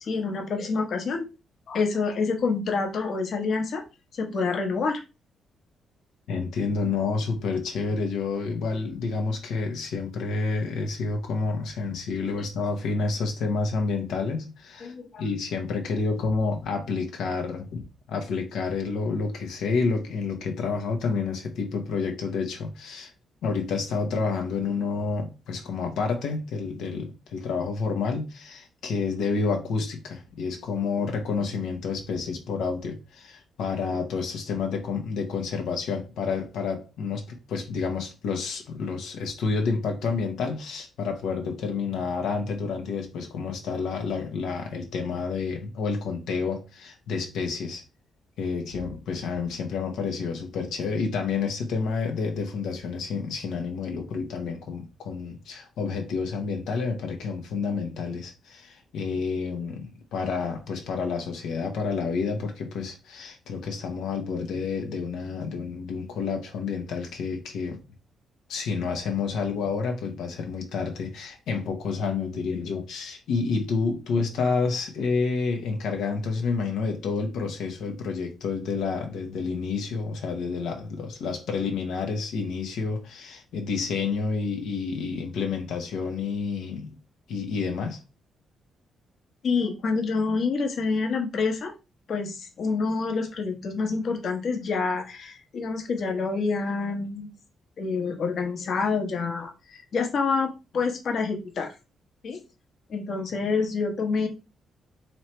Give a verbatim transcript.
si en una próxima ocasión eso, ese contrato o esa alianza se pueda renovar. Entiendo, no, súper chévere. Yo igual, digamos que siempre he sido como sensible o he estado afín a estos temas ambientales y siempre he querido como aplicar, aplicar en lo, lo que sé y lo, que- en lo que he trabajado también ese tipo de proyectos. De hecho, ahorita he estado trabajando en uno, pues como aparte del, del, del trabajo formal, que es de bioacústica y es como reconocimiento de especies por audio para todos estos temas de, con- de conservación, para, para unos, pues digamos, los, los estudios de impacto ambiental, para poder determinar antes, durante y después cómo está la, la- la- el tema de, o el conteo de especies, eh, que pues a mí siempre me ha parecido súper chévere. Y también este tema de, de- de fundaciones sin, sin ánimo de lucro y también con, con objetivos ambientales me parece que son fundamentales, eh, para, pues, para la sociedad, para la vida, porque pues creo que estamos al borde de, de una, de un, de un colapso ambiental que, que si no hacemos algo ahora, pues va a ser muy tarde, en pocos años, diría yo. Y, y tú, tú estás, eh, encargada, entonces me imagino, de todo el proceso del proyecto desde la, desde el inicio, o sea, desde la- los, las preliminares, inicio, eh, diseño y, y- y implementación y, y, y demás. Y cuando yo ingresé a la empresa, pues uno de los proyectos más importantes ya, digamos que ya lo habían eh, organizado, ya, ya estaba pues para ejecutar, ¿sí? Entonces yo tomé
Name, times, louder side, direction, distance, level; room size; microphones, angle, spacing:
voice 1, 0.0-1.3 1.7-3.8 4.1-5.0 12.4-12.5 14.8-15.2 89.4-91.7 92.1-97.3 97.8-101.7 102.2-102.4 102.9-104.3, left 4 dB, 55° left, 1.0 m, -27 dB
voice 2, 6.3-14.9 15.2-23.1 23.4-47.8 48.4-67.8 68.5-86.9 87.3-88.0, left 4 dB, 90° left, 0.9 m, -29 dB
3.1 x 3.1 x 4.2 m
cardioid pair, 130°, 0 cm